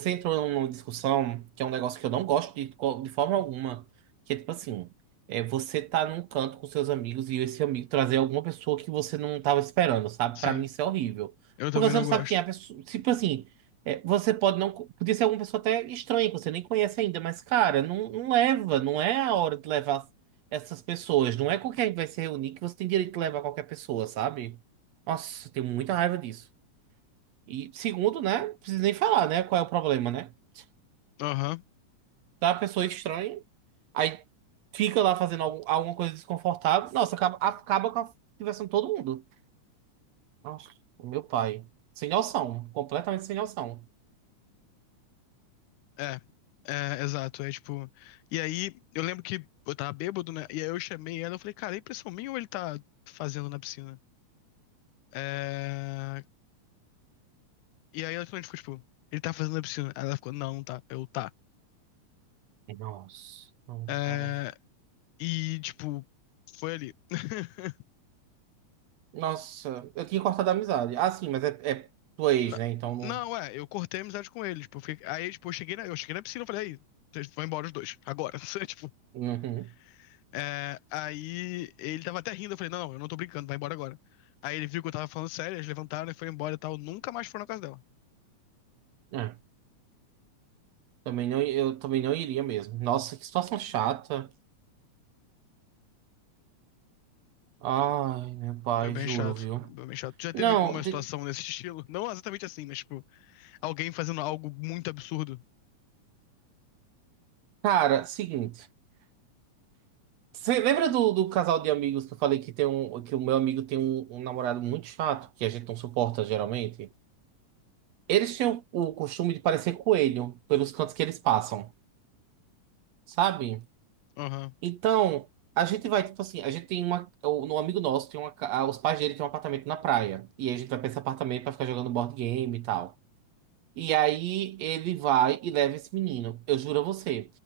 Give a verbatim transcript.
Você entrou numa discussão que é um negócio que eu não gosto de, co- de forma alguma, que é tipo assim, é você tá num canto com seus amigos e esse amigo trazer alguma pessoa que você não tava esperando, sabe? Pra Sim, mim isso é horrível. eu Porque também você não não sabe quem é gosto. a pessoa. Tipo assim, é, você pode não. Podia ser alguma pessoa até estranha, que você nem conhece ainda, mas, cara, não, não leva, não é a hora de levar essas pessoas. Não é qualquer que vai se reunir que você tem direito de levar qualquer pessoa, sabe? Nossa, eu tenho muita raiva disso. E segundo, né? Não preciso nem falar, né? Qual é o problema, né? Aham. Tá? A pessoa estranha, aí fica lá fazendo algum- alguma coisa desconfortável. Nossa, acaba, acaba com a diversão de todo mundo. Nossa, o meu pai. Sem noção, completamente sem noção. É, é, exato. É tipo. E aí, eu lembro que eu tava bêbado, né? E aí eu chamei ela, eu falei, cara, é impressão minha ou ele tá fazendo na piscina? É... E aí ela falou, ficou tipo, ele tá fazendo na piscina. Aí ela ficou, não, não tá. Eu tá. Nossa, não, cara. É... E, tipo, foi ali. Nossa, eu tinha cortado a amizade. Ah, sim, mas é, é tua ex, Na- né? Então não. Não, é, eu cortei a amizade com ele. Tipo, eu fiquei- aí, tipo, eu cheguei na, eu cheguei na piscina e falei, aí, vocês vão embora os dois, agora. Tipo, Uhum. é, aí ele tava até rindo, eu falei, não, não, eu não tô brincando, vai embora agora. Aí ele viu que eu tava falando sério, eles levantaram e foram embora e tal. Nunca mais foram na casa dela. É, também não, eu também não iria mesmo. Nossa, que situação chata. Ai, meu Foi pai, bem juro, chato, viu? foi bem chato. Já teve Não, alguma te- situação nesse estilo? Não exatamente assim, mas, tipo, alguém fazendo algo muito absurdo. cara, seguinte. Você lembra do, do casal de amigos que eu falei que tem um, que o meu amigo tem um, um namorado muito chato, que a gente não suporta geralmente? Eles tinham o costume de parecer coelho pelos cantos que eles passam, sabe? Aham. Então, a gente vai, tipo assim, a gente tem uma. O, um amigo nosso tem uma. ca- Os pais dele têm um apartamento na praia. E aí a gente vai pra esse apartamento pra ficar jogando board game e tal. E aí ele vai e leva esse menino. Eu juro a você.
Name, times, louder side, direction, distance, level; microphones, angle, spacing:
voice 1, 0.0-3.8 4.3-4.9 5.3-11.3 11.8-13.4 13.9-20.1 20.5-24.6 25.1-26.4 27.5-30.3 32.4-33.4 33.9-34.2 34.7-38.1 38.4-39.2 40.4-40.7 41.0-41.6 42.0-43.8 62.7-64.2 69.1-71.9 72.2-73.1 79.2-79.7 89.1-89.4 91.1-94.3 97.6-99.6 100.3-101.0 107.6-108.7 110.4-116.9 118.1-121.7 123.2-123.6 124.6-125.3 125.6-132.9 133.8-137.3, right 12 dB, 70° right, 1.9 m, -28 dB
voice 2, 11.6-12.4 31.2-31.6 46.0-46.2 46.7-54.0 55.1-56.2 57.9-58.8 59.1-61.3 63.9-64.6 65.2-66.0 66.5-67.7 72.5-72.6 73.0-76.8 77.1-78.9 79.8-84.0 84.4-87.8 98.8-105.4 124.2-124.5, left 18 dB, 90° left, 2.1 m, -35 dB
omnidirectional pair, 3.4 m